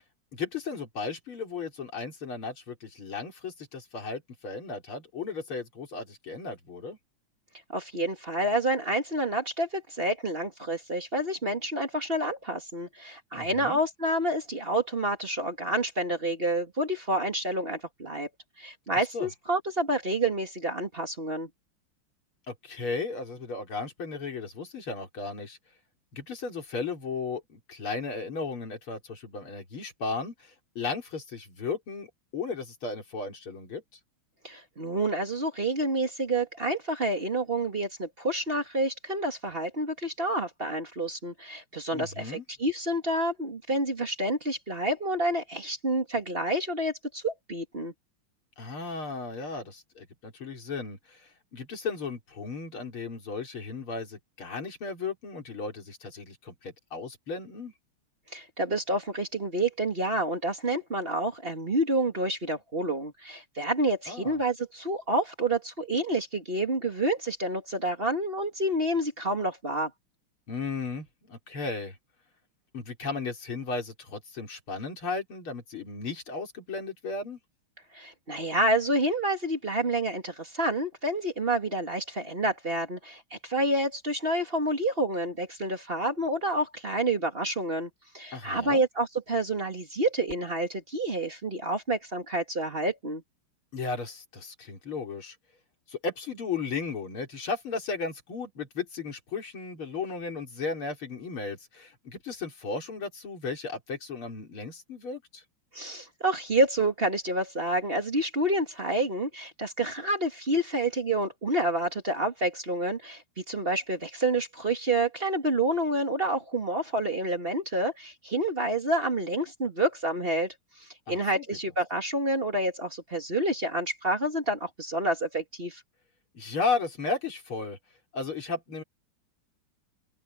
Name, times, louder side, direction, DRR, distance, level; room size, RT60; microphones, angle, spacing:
voice 1, 0.3-7.0 13.3-13.8 19.1-19.3 22.5-25.6 26.1-33.8 41.9-42.4 48.6-57.7 64.1-64.4 70.5-72.0 72.7-77.4 88.3-88.8 93.7-95.4 95.9-105.4 121.1-121.4 126.3-127.8 128.1-128.8, left 4 dB, 75° left, 4.5 m, -35 dB
voice 2, 7.7-18.3 18.6-21.5 34.4-47.9 58.3-69.9 77.9-87.9 88.1-93.2 105.7-125.8, right 1 dB, 25° right, 2.4 m, -28 dB
open air
omnidirectional pair, 2.3 m